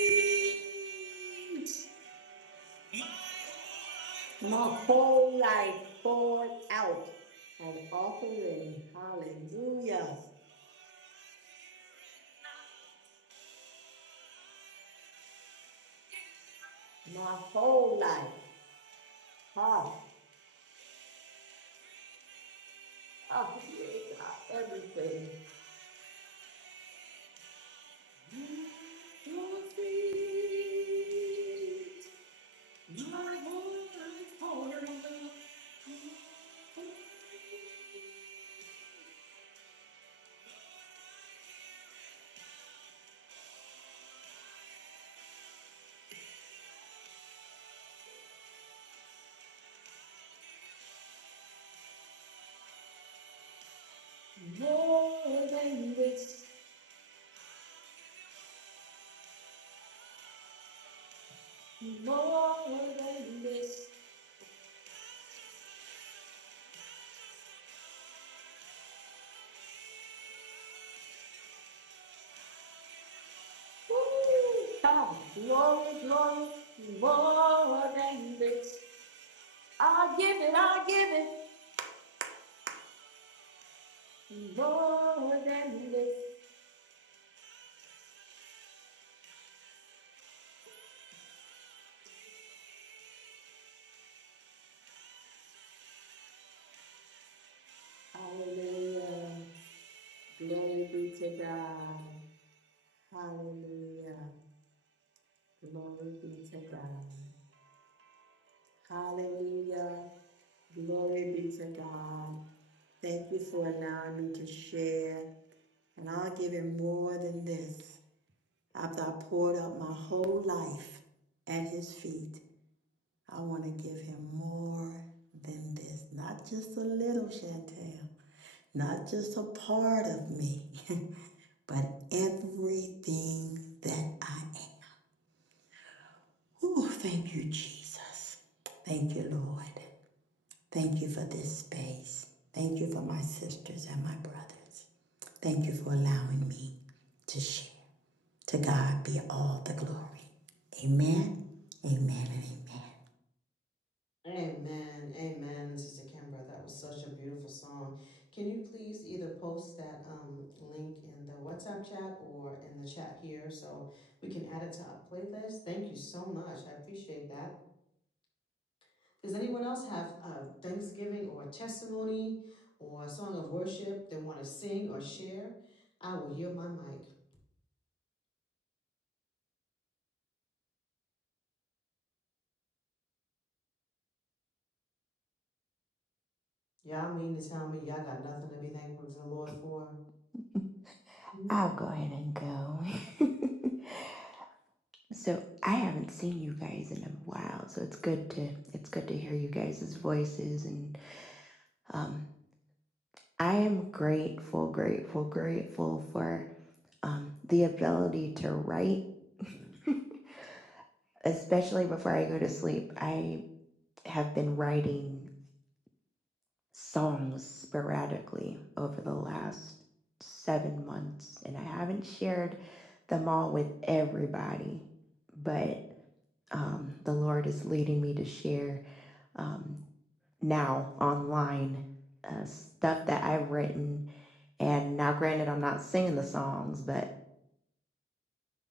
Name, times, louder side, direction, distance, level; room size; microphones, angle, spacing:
voice 1, 0.0-10.2 10.5-13.0 13.3-20.0 20.4-86.8 87.4-94.5 94.8-102.2 103.1-104.4 105.6-107.3 108.9-110.1 110.7-112.4 113.0-115.3 116.0-117.9 118.7-121.0 121.5-122.3 123.3-125.0 125.3-128.1 128.4-131.3 131.7-134.9 135.7-136.1 136.6-138.4 138.8-139.9 140.7-142.2 142.5-144.8 145.4-146.7 147.3-147.7 148.5-150.2 150.7-151.3 151.8-152.9, right 3 dB, 85° right, 0.7 m, -36 dB
voice 2, 154.2-167.5 169.2-177.0 186.8-189.9 191.3-191.5, equal, 30° left, 1.6 m, -42 dB
voice 3, 190.8-194.5 195.1-198.5 198.9-201.6 201.9-202.2 203.4-206.4 207.0-209.0 209.4-210.8 211.2-213.4 214.0-215.3 216.7-219.7 220.2-224.8 225.3-225.8 226.5-229.8 230.4-231.8 232.2-237.1, equal, ahead, 0.3 m, -33 dB
10.0 x 3.9 x 3.7 m
head